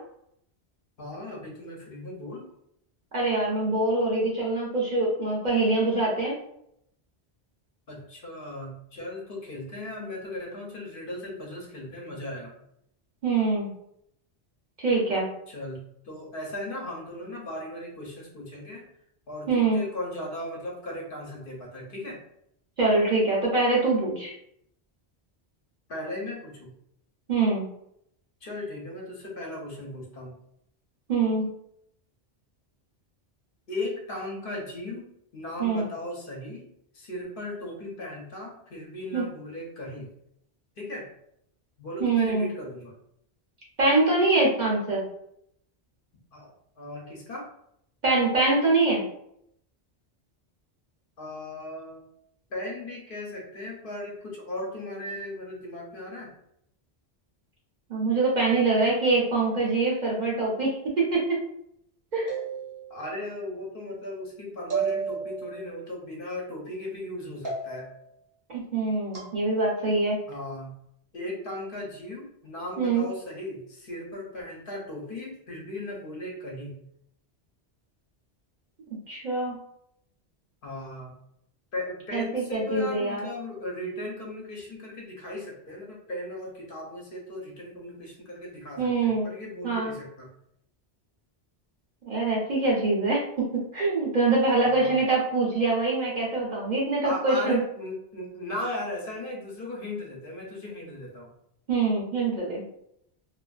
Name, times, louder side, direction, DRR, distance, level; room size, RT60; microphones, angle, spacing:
voice 1, 1.0-2.4 7.9-12.5 15.5-15.8 16.0-18.8 19.3-22.2 25.9-26.7 28.4-30.3 33.7-35.1 35.3-36.7 36.9-40.1 40.8-41.1 41.8-42.9 46.3-46.5 46.8-47.5 51.2-52.0 52.5-56.3 62.9-67.9 70.3-70.7 71.1-76.8 80.6-81.1 81.7-90.3 94.6-95.0 97.0-101.3, left 1 dB, 60° left, -2 dB, 0.8 m, -37 dB
voice 2, 3.1-6.4 13.2-13.7 14.8-15.3 19.5-19.8 22.8-24.3 27.3-27.6 31.1-31.4 35.6-35.8 39.1-39.2 42.0-42.5 43.8-45.0 48.0-49.0 57.9-61.4 62.1-62.3 68.5-70.2 72.8-73.1 79.1-79.6 82.1-83.3 88.8-89.3 89.6-89.9 92.0-97.6 101.7-102.6, right 3 dB, 50° right, -4 dB, 0.7 m, -24 dB
sound 1, 62.3-63.1 64.7-65.7 67.5-68.1 69.1-69.4, right 6 dB, 65° right, 1.1 m, -32 dB
2.5 x 2.4 x 2.3 m, 0.73 s
omnidirectional pair, 1.1 m